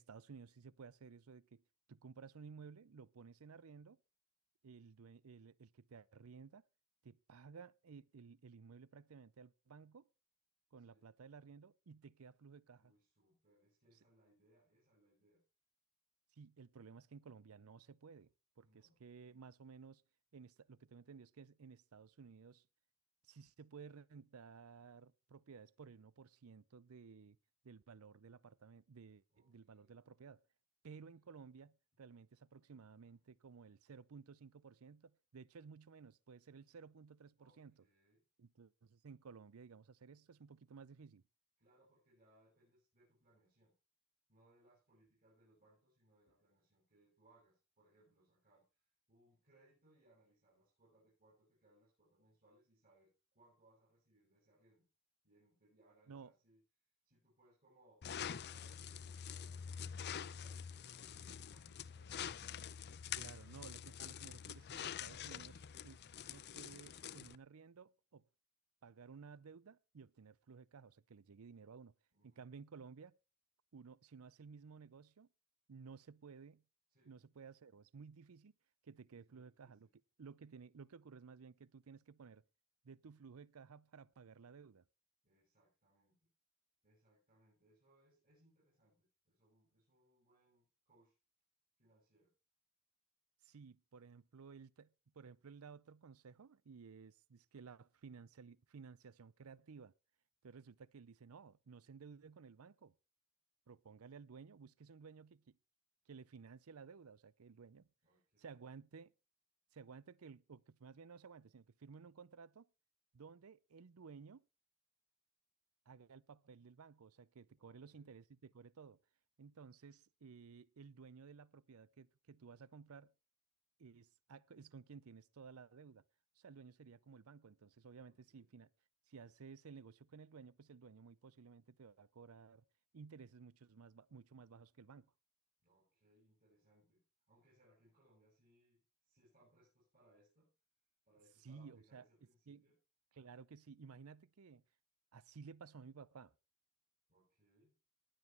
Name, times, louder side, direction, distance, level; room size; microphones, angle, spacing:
voice 1, 0.0-1.6 1.9-4.0 4.6-6.6 7.0-10.1 10.7-12.9 16.4-20.0 20.3-22.7 23.2-27.4 27.6-30.4 30.8-37.8 38.4-41.2 56.1-56.3 63.2-66.0 66.3-68.3 68.8-71.9 72.2-73.2 73.7-75.3 75.7-76.6 77.1-78.5 78.8-79.9 80.2-82.4 82.8-84.8 93.4-99.9 100.4-102.9 103.7-105.6 106.1-107.9 108.4-109.1 109.7-112.7 113.1-114.5 115.9-119.0 119.4-123.1 123.8-126.0 126.4-128.7 129.1-132.6 132.9-135.1 141.4-142.0 142.5-142.6 143.1-144.6 145.1-146.3, right 5 dB, 80° right, 0.5 m, -56 dB
voice 2, 12.8-15.4 18.6-19.0 29.3-29.9 30.8-31.3 32.5-32.6 37.4-38.2 41.6-43.7 44.3-48.7 49.1-54.9 55.2-56.6 57.0-62.3 72.1-72.4 76.9-77.1 79.1-79.9 85.2-86.2 86.8-91.1 91.8-92.3 108.0-108.6 117.6-118.1 128.0-128.6 135.6-137.0 137.3-140.5 141.0-142.7 147.1-147.7, right 1 dB, 45° right, 6.8 m, -72 dB
sound 1, 58.0-67.4, left 8 dB, 50° left, 0.6 m, -46 dB
19.0 x 7.5 x 4.4 m
head